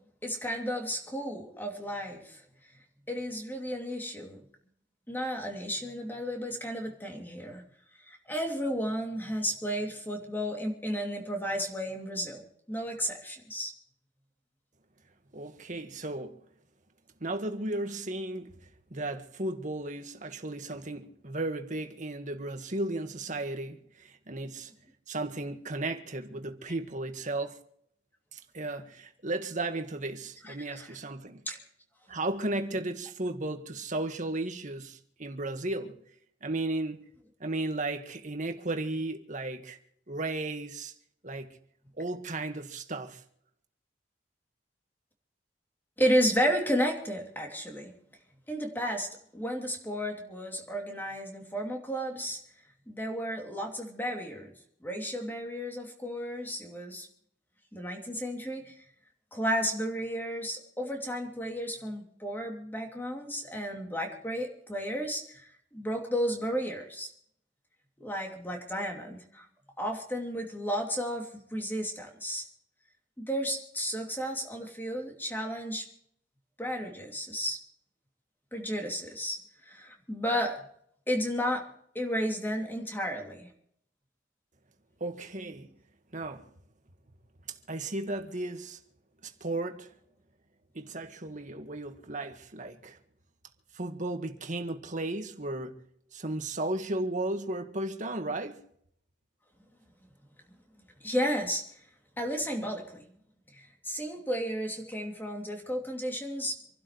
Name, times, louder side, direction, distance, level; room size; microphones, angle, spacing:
voice 1, 0.2-2.4 3.1-4.4 5.1-7.6 8.1-13.7 30.5-30.9 31.5-31.6 46.0-47.9 48.5-52.4 52.9-54.5 54.8-57.1 57.7-58.7 59.3-67.1 68.0-69.5 69.8-72.5 73.2-75.9 76.6-77.6 78.5-80.6 81.1-81.7 81.9-83.5 101.0-101.6 102.2-103.1 103.5-106.6, equal, 10° left, 2.9 m, -33 dB
voice 2, 15.3-16.4 17.2-18.5 18.9-24.7 25.1-27.6 28.3-31.4 32.1-36.0 36.4-37.0 37.4-39.8 40.1-40.9 41.2-41.6 42.0-43.2 85.0-85.7 86.1-86.5 87.5-88.8 89.2-89.9 90.7-93.0 93.7-95.8 96.1-98.6, right 2 dB, 45° right, 1.7 m, -35 dB
27.5 x 12.0 x 3.2 m
head